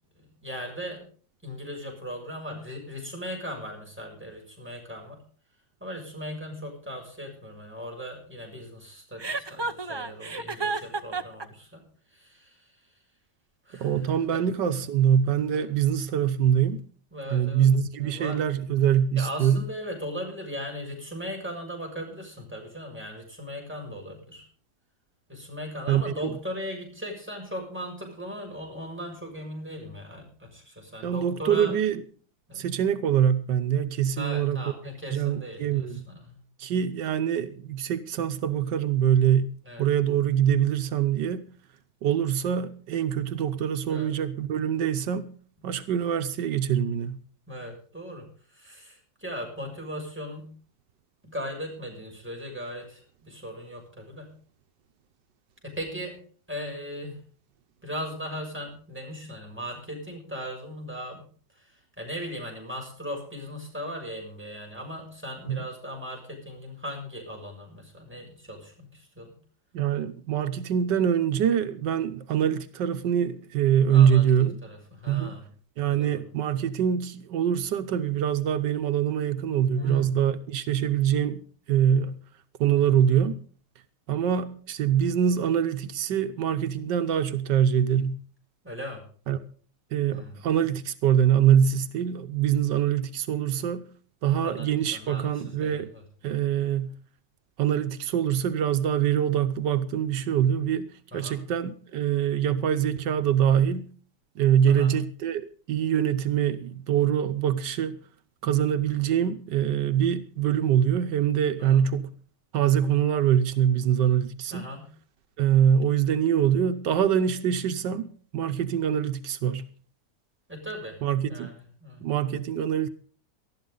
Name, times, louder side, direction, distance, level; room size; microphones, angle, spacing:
voice 1, 0.4-1.0 1.4-5.2 5.8-11.8 12.1-12.8 13.6-14.4 14.7-14.8 15.5-15.7 17.1-17.7 18.0-18.4 19.1-24.4 25.3-31.8 32.5-32.7 34.2-36.4 39.6-39.9 43.9-44.1 47.5-50.5 51.2-54.3 55.6-56.2 56.5-57.2 57.8-61.2 61.5-69.4 73.9-74.2 74.6-75.4 75.9-76.2 79.7-80.1 82.8-82.9 88.6-89.0 90.1-90.4 94.2-96.0 101.1-101.4 104.6-104.9 111.6-111.9 114.5-114.9 120.5-121.0 121.2-122.0, equal, 5° right, 6.4 m, -38 dB
Chuckle chortle, 9.2-11.5, right 3 dB, 30° right, 0.4 m, -31 dB
voice 2, 13.8-16.8 17.3-19.6 25.9-26.1 31.0-32.0 32.5-34.6 35.1-36.0 36.6-39.5 39.8-41.4 42.0-45.3 45.6-47.2 65.5-65.7 69.7-74.6 75.1-75.4 75.8-81.4 81.7-82.2 82.6-83.4 84.1-88.2 89.3-89.4 89.9-93.8 94.2-95.9 96.2-96.9 97.6-100.9 101.1-103.9 104.4-108.0 108.4-112.1 112.5-114.7 115.4-119.7 121.0-121.5 122.0-122.9, right 9 dB, 85° right, 1.5 m, -24 dB
19.0 x 13.0 x 3.9 m
omnidirectional pair, 1.8 m